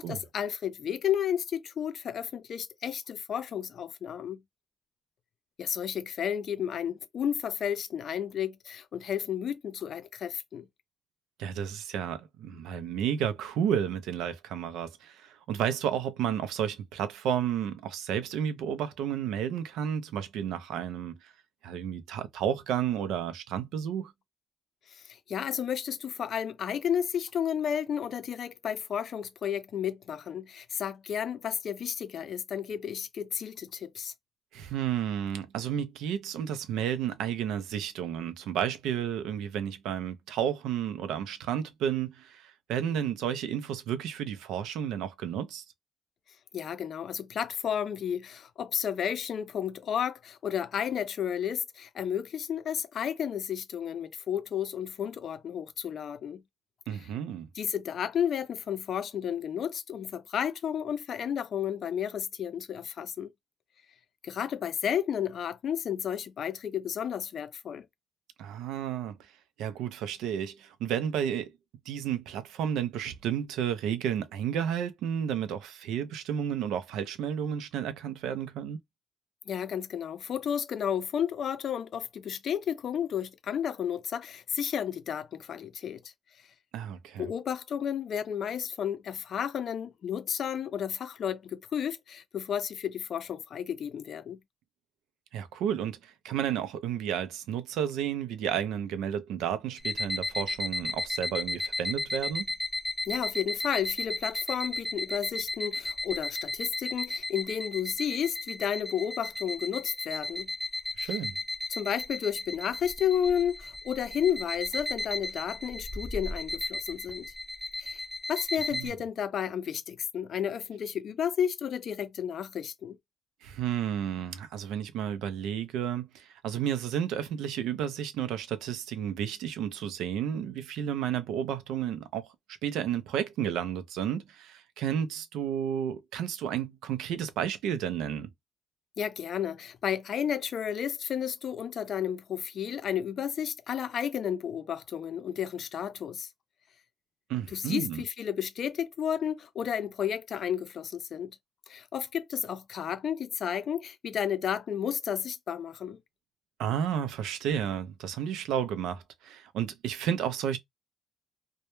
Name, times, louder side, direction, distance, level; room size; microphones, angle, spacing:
voice 1, 0.0-4.4 5.6-10.7 24.9-34.1 46.5-56.4 57.6-63.3 64.2-67.9 79.5-86.0 87.2-94.4 103.1-110.5 111.0-111.1 111.7-117.3 117.8-118.0 118.3-123.0 139.0-146.3 147.5-151.3 151.7-156.0, left 8 dB, 60° left, 0.4 m, -32 dB
voice 2, 11.4-21.3 21.6-24.1 34.5-45.6 56.9-57.5 68.4-69.3 69.6-71.5 71.9-78.8 86.7-87.3 95.3-102.5 111.0-111.4 118.7-118.9 123.4-132.3 132.6-138.3 147.3-148.0 156.6-160.6, right 9 dB, 90° right, 0.4 m, -32 dB
sound 1, 99.8-118.9, left 2 dB, 10° left, 0.6 m, -35 dB
2.1 x 2.0 x 2.9 m
cardioid pair, 90°, 0 cm